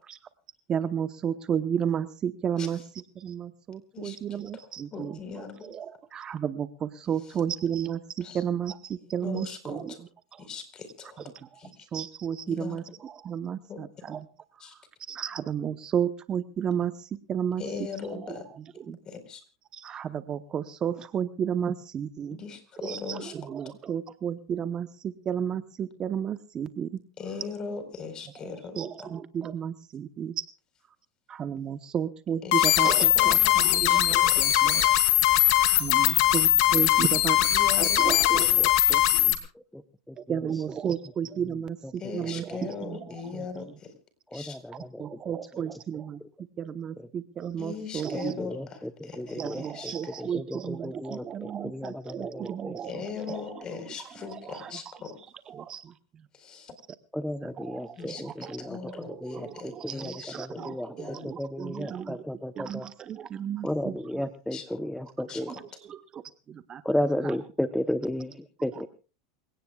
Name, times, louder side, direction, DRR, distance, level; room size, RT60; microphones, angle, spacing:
voice 1, 0.7-2.8 3.2-10.4 11.2-11.5 11.9-14.3 15.1-19.0 19.7-22.4 22.8-26.9 28.7-30.3 31.3-34.9 35.6-37.4 37.8-39.4 40.3-41.8 42.1-43.7 45.0-46.2 46.6-48.4 49.4-53.6 54.0-54.8 55.5-55.9 57.4-62.2 62.6-64.3 65.5-66.2 66.5-67.4 68.7-68.8, right 8 dB, 30° right, 12 dB, 0.9 m, -33 dB
voice 2, 3.9-5.7 7.2-7.4 8.2-8.4 9.2-10.0 10.4-11.2 11.5-11.9 12.5-12.8 13.7-13.8 14.6-14.7 17.6-18.5 19.0-19.4 22.3-23.3 27.2-29.1 32.4-34.5 37.5-38.5 42.0-43.9 44.3-44.6 47.6-50.2 52.8-55.2 56.3-56.7 58.0-60.7 61.0-61.3 64.5-64.8 65.3-65.6, left 5 dB, 30° left, 9 dB, 4.4 m, -40 dB
sound 1, 32.5-39.4, left 14 dB, 65° left, 2.6 m, -21 dB
voice 3, 40.1-40.6 44.3-45.0 48.4-48.9 49.2-49.9 50.2-52.8 57.1-58.8 59.1-62.9 63.6-65.5 66.8-68.9, left 1 dB, 5° left, 10 dB, 0.9 m, -33 dB
28.5 x 17.0 x 2.4 m, 0.34 s
hypercardioid pair, 115°, 3 cm